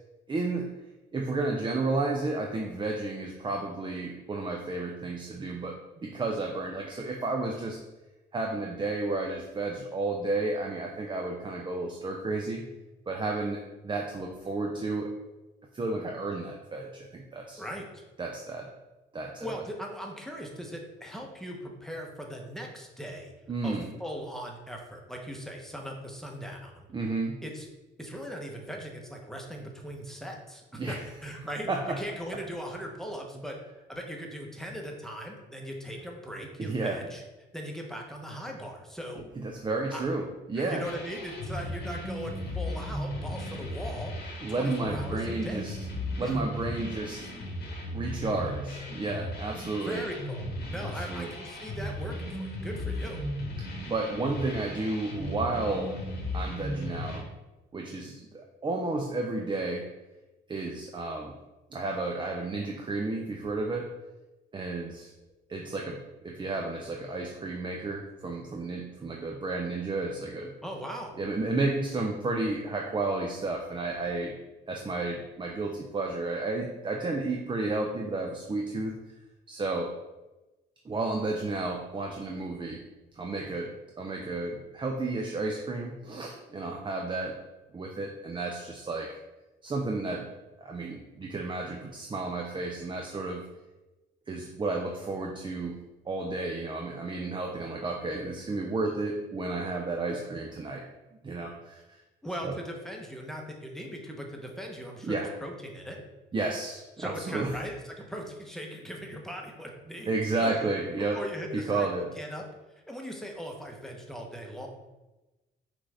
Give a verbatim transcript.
In if we're gonna generalize it, I think vegging is probably one of my favorite things to do, but because I burn like, so if I was just having a day where I just vegged all day, I mean, I think I would kinda go a little stir crazy, but having that to look forward to, I feel like I earned that veg. I think that's Right. that's that that's, Well, uh d I'm I'm curious, does it help you prepare for the next day of Mm. full-on effort? Like you say, sun up to sundown. Mhm. It's it's really not even vegging, it's like resting between sets, Yeah. right? You can't go in and do a hundred pull-ups, but I bet you could do ten at a time, then you take a break, you Yeah. veg, then you get back on the high bar. So, That's very I true. you know Yeah. what I mean? It's like you're not going full out, balls to the wall, Letting my twenty-four hours a brain day. just letting my brain just recharge. Yeah, absolutely. Very cool. No, I I Absolutely. can see that working for you. Good for you. But one thing I do while I'm vegging out, which is almost every day, is um, I have a I have a Ninja Creami, if you've heard of it, and it's like a if you haven't, it's like an ice cream maker from from Nin, from like the brand Ninja. It's like a Oh, wow. yeah, it, it makes some pretty high quality stuff, and I, I that's my my guilty pleasure. I, I I tend to eat pretty healthy, but I have a sweet tooth, so while I'm vegging out watching a movie, I'll make a I'll make a healthy-ish ice cream, and I'll have that with it, and that's just like something that I mean you can imagine puts a smile on my face, and that sort of is what I look forward to all day. You know, I'm, I'm eating healthy. I'm like, okay, this is gonna be worth it when I have that ice cream tonight. You know, Well, to so defend you, not that you need me to, but to defend you, I'm sure yeah, there's protein in it. yes, So it's kind of absolutely, right. It's like a protein shake. You're giving your body what it needs exactly. before you Yep, hit you the called sack, it. get up. And when you say, "Oh, if I vegged all day long,"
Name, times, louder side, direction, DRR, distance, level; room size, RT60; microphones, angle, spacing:
voice 1, 0.3-0.7 1.1-7.8 8.3-12.6 13.1-15.1 15.7-17.6 18.2-18.7 19.1-19.5 23.5-23.9 26.9-27.4 30.7-31.0 31.7-32.0 36.6-37.0 39.4-40.8 44.4-45.7 46.2-47.3 47.9-50.1 50.8-51.3 53.8-56.0 56.3-57.3 57.7-59.9 60.5-61.4 61.7-63.9 64.5-65.1 65.5-70.5 71.2-74.3 74.7-79.0 79.5-79.9 80.9-82.8 83.2-87.4 87.7-89.2 89.6-90.3 90.6-93.5 94.3-95.8 96.1-100.8 101.2-102.0 102.4-102.6 105.0-105.3 106.3-107.6 110.1-111.2 111.5-112.1, right 3 dB, 25° right, 1 dB, 0.5 m, -32 dB
voice 2, 17.6-18.0 19.4-23.3 23.6-26.9 27.4-27.7 28.0-31.0 31.2-33.6 33.9-37.2 37.5-39.2 39.9-40.0 40.6-44.1 44.5-45.7 46.2-46.4 49.8-50.4 50.7-53.2 70.6-71.1 102.2-106.0 107.0-110.7 111.0-111.9 112.2-112.4 112.9-114.7, equal, ahead, 1 dB, 0.8 m, -39 dB
sound 1, 40.8-57.2, left 1 dB, 60° left, 1.2 m, -36 dB
5.9 x 2.5 x 3.3 m, 1.1 s
cardioid pair, 90°, 20 cm